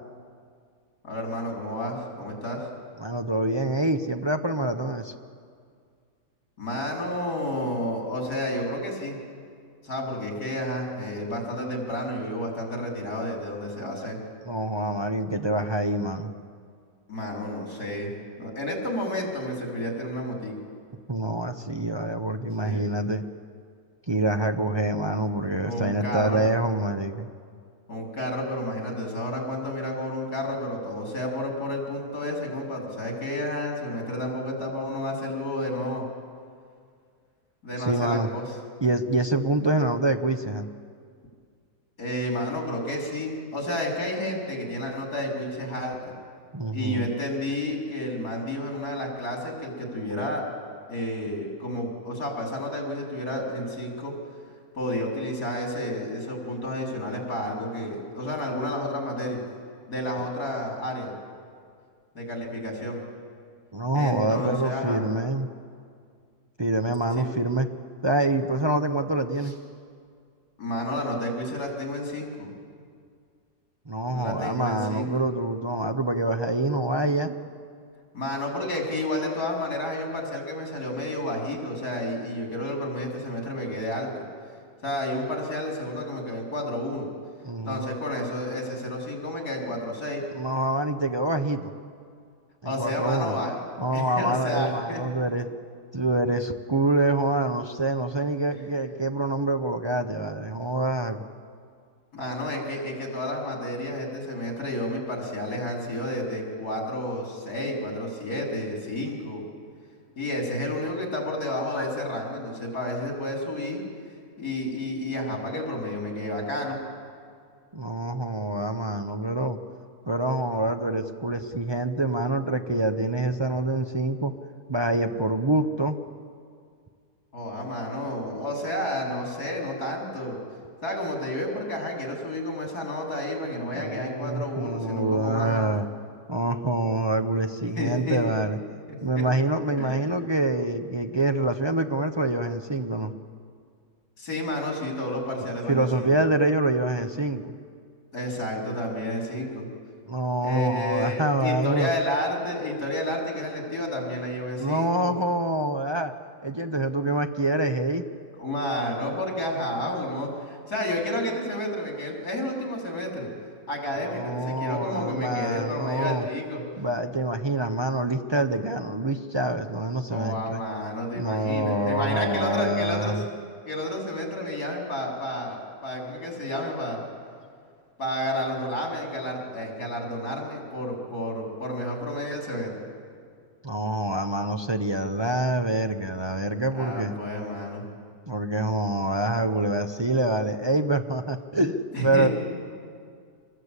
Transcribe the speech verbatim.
Hola hermano, ¿cómo vas? ¿Cómo estás? Mano, todo bien, ey, siempre vas por el maratón eso. Mano, o sea, yo creo que sí. O sea, porque es que ajá, es bastante temprano y yo vivo bastante retirado de, de donde se va a hacer. No, Juan Mario, ¿en qué te vas ahí, mano? Mano, no sé. En estos momentos me serviría tener una motico. No, así, vale, porque imagínate que irás a coger, mano, porque O esta un vaina está carro. lejos, marica. Un carro, pero imagínate, esa hora cuánto mira cobrar un carro, pero todo sea por, por el punto ese, compa. Tú sabes que ajá, el semestre tampoco está para uno hacerlo de nuevo, de no Sí, hacer las mano. cosas. Y, es- y ese punto es en la nota de quizzes, ¿eh? Eh, mano, creo que sí. O sea, es que hay gente que tiene las notas de quizzes altas. Y yo Ujú. entendí que el man dijo en una de las clases que el que tuviera, eh, como, o sea, para esa nota de quizzes tuviera en cinco podía utilizar ese, esos puntos adicionales para algo que, o sea, en alguna de las otras materias, de las otras áreas de calificación. No, joda, Entonces, pero firme, ajá, firme, mano, sí, firme. Ay, por eso no te cuánto le tienes. mano, la nota de quizzes la tengo en cinco. No, La joda, tengo en mano, pero cinco. tú, no, ah, tú para que vas ahí, no vayas. Mano, porque es que igual de todas maneras hay un parcial que me salió medio bajito, o sea, y, y yo quiero que el promedio de este semestre me quede alto. O sea, hay un parcial de segundo que me quedó en cuatro punto uno. Ujú. Entonces, con eso, ese cero punto cinco me queda en cuatro punto seis. No, joda, ni te quedó bajito. En O sea, cuatro mano, uno. va. No, O mano, eh, sea, mano, tú eres, tú eres cool, eh, joda, no sé, no sé ni qué, qué, qué pronombre colocarte, ¿vale? Joda. mano, es que, es que todas las materias este semestre, yo mis parciales han sido de, de cuatro punto seis, cuatro punto siete, cinco. Y ese es el único que está por debajo de ese rango. Entonces, para ver si se puede subir y, y, y ajá, para que el promedio me quede bacano. No, joda, mano, pero, pero, joda, tú eres cool exigente, mano, tras que ya tienes esa nota en cinco vaya por gusto. Oh, a mano, o sea, no sé, no tanto. O sea, como te digo, es porque ajá, quiero subir como esa nota ahí para que no vaya a quedar en cuatro punto uno, sino un poco más alto. Joda, no, joda, cool exigente, vale. Me imagino, me imagino que, que, que relación de comercio lo llevas en cinco, ¿no? Sí, mano, sí, todos los parciales van en Filosofía del cinco. derecho lo llevas en cinco. Exacto, también en cinco. No, joda, Eh, historia del mano. arte, historia del arte que era electiva también la llevo en No, cinco. joda. Es que entonces tú qué más quieres, hey. Mano, porque ajá, uno. O sea, yo quiero que este semestre me quede. Es el último semestre académico, entonces quiero como No, que me quede el promedio mano. altico. Va, te imaginas, mano, lista del decano, Luis Chávez, noveno Oh, a semestre. mano, te imaginas. ¿Te imaginas que el otro, que el otro, No, que el otro semestre me llamen para, pa, pa, pa- ¿cómo es que se llame? Para pa galardonarme, galar- eh, galardonarme por, por, por mejor promedio del semestre. no, a mano sería la verga, la verga Ah, porque, pues, mano. porque jodas, así le vale. Ey, pero, pero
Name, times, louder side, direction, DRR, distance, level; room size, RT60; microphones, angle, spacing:
voice 1, 1.0-2.7 6.6-9.2 9.8-14.2 17.1-18.1 18.4-20.6 22.6-22.9 25.6-26.4 27.9-36.0 37.6-38.4 42.0-46.1 46.7-50.5 50.9-54.1 54.7-59.4 59.9-61.1 62.1-63.0 63.9-65.1 67.1-67.2 70.6-72.5 74.1-75.1 78.1-84.3 84.8-87.1 87.7-90.2 92.6-93.5 93.9-95.0 102.1-109.4 110.2-113.8 114.4-116.8 127.3-130.4 130.8-135.7 137.8-138.2 139.8-140.0 144.2-146.1 148.1-149.7 150.4-155.1 158.4-163.3 163.7-166.6 170.1-173.2 173.6-177.0 178.0-182.7 186.7-187.8 191.9-192.3, left 1 dB, 70° left, 0 dB, 4.6 m, -30 dB
voice 2, 3.0-5.1 14.4-16.3 21.1-23.2 24.1-27.3 37.8-38.3 38.8-40.7 46.5-47.1 60.2-60.3 63.7-65.5 66.6-67.7 68.0-69.5 73.9-77.3 87.4-87.9 90.3-91.7 92.6-93.4 93.8-95.5 95.9-101.3 117.7-119.6 120.1-124.3 124.7-126.0 133.7-135.9 136.3-138.6 139.0-143.1 145.7-147.6 150.1-151.9 154.6-156.1 156.4-158.0 164.0-166.3 166.8-170.6 171.1-173.2 183.6-187.1 188.3-192.3, right 2 dB, 35° right, 5 dB, 0.4 m, -26 dB
26.0 x 20.0 x 8.3 m, 2.2 s
omnidirectional pair, 1.7 m